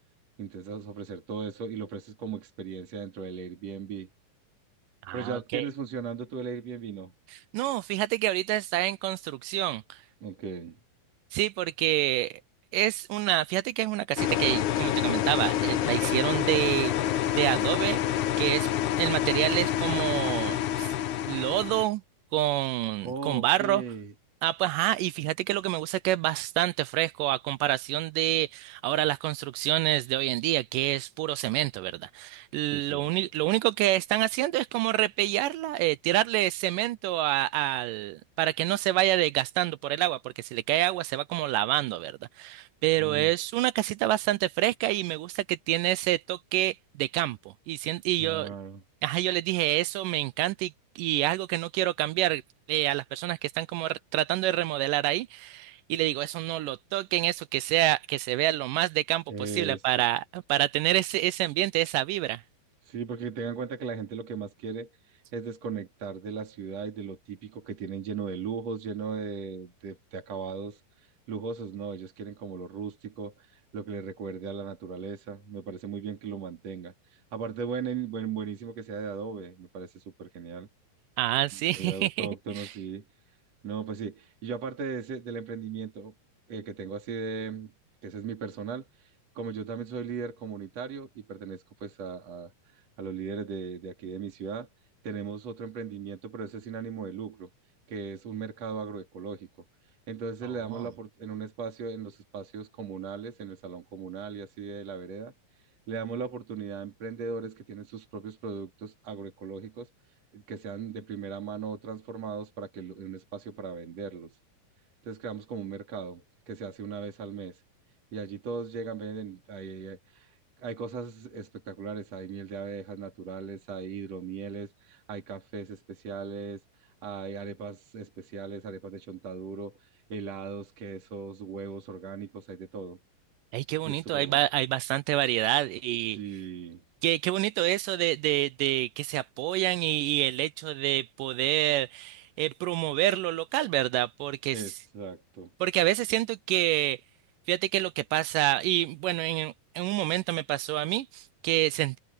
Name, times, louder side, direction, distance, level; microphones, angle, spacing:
voice 1, 0.4-4.1 5.1-7.1 10.2-10.8 23.0-24.1 32.7-33.1 43.0-43.3 48.2-48.8 59.3-59.8 62.8-70.8 71.3-80.7 81.5-83.0 83.6-86.1 86.5-87.7 88.0-89.1 89.4-94.7 95.0-97.5 97.9-99.5 100.1-105.3 105.9-109.9 110.3-114.3 115.0-117.6 118.1-120.3 120.6-126.6 127.0-129.7 130.1-133.0 133.8-134.4 136.1-136.8 144.5-145.5, right 5 dB, 50° right, 3.9 m, -37 dB
voice 2, 5.1-5.7 7.5-10.0 11.3-12.3 12.7-18.0 18.4-18.7 19.0-20.9 21.3-22.0 22.3-23.8 24.4-47.4 47.7-48.5 49.0-52.4 52.7-59.2 59.6-62.4 81.2-82.3 82.6-82.7 100.7-100.9 133.5-136.2 137.0-144.6 145.6-147.0 147.5-152.0, right 16 dB, 80° right, 2.1 m, -27 dB
sound 1, 14.2-21.9, left 11 dB, 70° left, 2.2 m, -27 dB
omnidirectional pair, 4.0 m